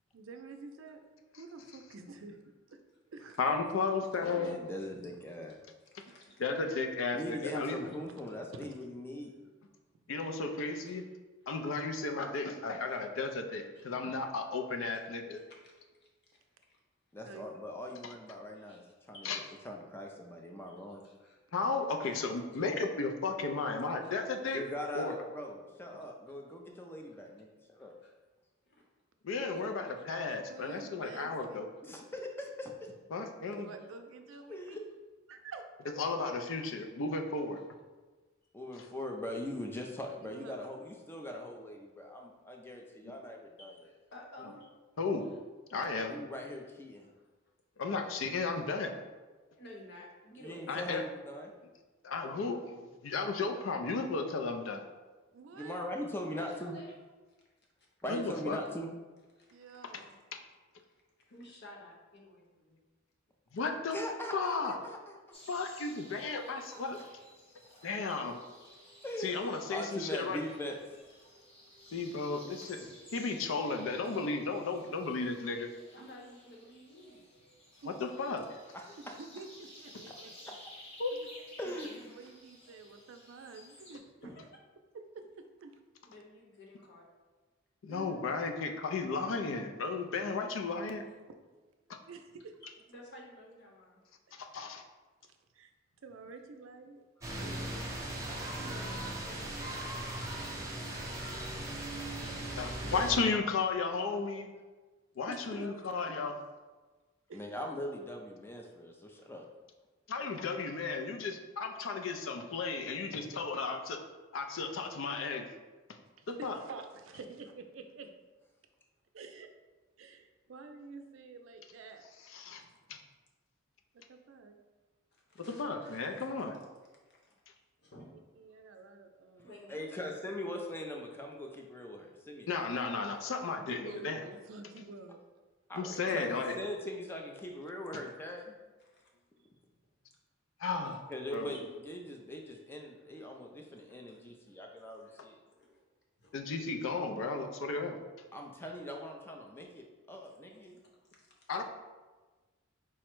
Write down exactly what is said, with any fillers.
Cem Recip'te burası çok kötü. Fountain clothes down? Yeah, that's a thick ass. That's a thick ass. You have some boom phone. That's what you need. You know what's so crazy? I'm glad you said my dick. I, I got a Delta dick because I'm not an open ass nigga. That's all. But all you worried about right now is trying to trying to crack somebody. Am I wrong? How? Okay, so make up your fucking mind. Am I a Delta dick? You gotta, or... bro. Shut up. Go go get your lady back, nigga. Shut up. We ain't worry about the past, but that's like an hour ago. Huh? You know? What, go get your lady? It's all about the future, moving forward. Moving forward, bro. You were just talking, bro. You got a whole. You still got a whole lady, bro. I'm. I guarantee y'all not even done yet. Uh-oh. Who? I am. You right here cheating. I'm not cheating. I'm done. No, you're not. You you I am done. I who? That was your problem. You was supposed to tell them I'm done. What? Your mom, right? He told me not to. Right? He told me not to. Yeah. Who shot at anyway? What the fuck? Fuck you, damn! I swear. Damn. See, I'm gonna say some shit right now. See, bro, this shit, he be trolling, man. Don't believe, don't, don't, don't believe this nigga. I'm not even gonna believe you. What the fuck? He said, what the fuck? Maybe you getting caught. No, bro, I ain't getting caught. He's lying, bro. Ben, why you lying? That's how you know you're not lying. So I read you lying. Why should you call your homie? Why should you call y'all? Man, I'm really W Mansford, so shut up. How you W man? You just I'm trying to get some play, and you just told her I took I still talk to my ex. The fuck? Why do you say it like that? What the fuck? What the fuck, man? Come on. Hey, cuz, send me what's the name number. Come go keep it real with her. Send me. No, no, no, no. Suck my dick. Damn. I'm saying. I'm saying it to you so I can keep it real with her, Dad. Oh, Cause they, wait, they just, they just end. They almost, they finna end in G C. I can already see it. The G C gone, bro. I swear to God. I'm telling you, that's what I'm trying to make it up, nigga. I don't.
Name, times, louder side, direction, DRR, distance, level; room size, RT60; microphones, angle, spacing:
voice 1, 0.1-1.0 1.4-2.4 2.7-2.8 3.1-3.4 6.5-6.9 8.5-8.7 17.2-17.4 30.5-31.6 33.5-34.8 35.3-35.6 40.2-40.5 55.3-55.8 59.5-60.2 77.8-78.0 79.0-80.5 81.1-81.3 81.8-84.0 84.9-85.8 87.9-88.3 92.1-92.5 94.3-94.4 95.2-95.7 96.0-97.0 97.4-97.5 97.8-98.2 102.8-103.1 105.3-105.7 107.3-107.5 116.2-118.1 119.1-119.5 120.0-122.0 122.5-122.8 123.9-124.6 128.4-129.6 133.7-135.2, right 4 dB, 80° right, 6 dB, 0.4 m, -49 dB
voice 2, 3.4-4.6 5.9-6.0 6.4-7.8 10.1-11.0 11.5-15.4 19.2-19.4 21.5-24.6 24.9-25.1 29.2-31.7 33.1-33.7 36.0-37.6 43.0-43.1 45.0-45.3 45.7-46.2 47.8-48.9 50.7-51.0 52.0-54.8 58.1-58.6 63.5-64.0 64.3-64.8 65.5-67.0 67.8-68.4 69.2-70.4 71.9-72.9 73.1-75.7 78.0-78.5 81.0-81.1 87.8-91.0 94.4-94.8 100.2-100.3 102.6-104.5 105.2-106.3 110.1-114.0 114.3-115.5 116.3-116.6 122.3-122.6 122.9-123.0 125.5-126.6 132.5-134.2 135.7-136.5 140.6-141.0 141.3-141.6 146.3-148.0 151.5-151.6, left 4 dB, 80° left, 5 dB, 0.4 m, -34 dB
voice 3, 4.2-5.6 7.1-9.3 17.1-19.2 19.7-21.0 24.5-28.0 31.8-32.9 34.5-34.8 38.5-43.8 46.1-47.1 50.4-51.5 55.5-56.7 58.0-58.9 63.9-65.4 66.7-66.8 69.0-70.8 78.7-78.9 80.1-80.2 81.6-82.1 107.3-109.5 129.7-132.5 135.7-138.5 141.1-145.4 148.3-150.8, left 1 dB, 10° left, 2 dB, 0.3 m, -41 dB
voice 4, 4.9-5.4 6.0-6.4 6.6-6.8 7.5-8.4 10.8-11.0 11.4-11.6 12.7-13.0 13.7-13.8 15.5-16.4 17.9-18.1 18.5-19.3 20.7-21.4 22.0-22.2 24.0-24.1 24.4-24.6 27.0-27.2 27.8-28.1 28.6-28.9 29.4-29.7 33.8-33.9 34.3-34.4 36.7-36.8 38.7-38.9 43.6-44.7 47.0-47.2 49.5-50.8 56.3-57.0 59.4-60.1 61.3-62.8 68.1-68.2 68.6-68.8 72.4-72.5 75.9-77.2 78.9-79.0 81.6-82.0 84.2-84.6 86.0-87.0 92.6-94.0 97.5-97.7 98.2-99.8 105.4-106.3 109.1-109.3 125.1-126.5 127.1-127.3 127.8-128.1 129.4-130.1 138.8-139.1 140.8-140.9 141.5-141.7 144.1-144.2 144.9-145.2 145.5-145.8 146.2-146.3 148.5-148.6 150.5-150.6 151.0-151.5, left 1 dB, 60° left, -2 dB, 1.0 m, -54 dB
sound 1, 65.3-84.0, left 1 dB, 30° left, 0.8 m, -55 dB
sound 2, 97.2-103.2, right 1 dB, 15° right, 0.7 m, -38 dB
4.7 x 2.1 x 4.4 m, 1.3 s
head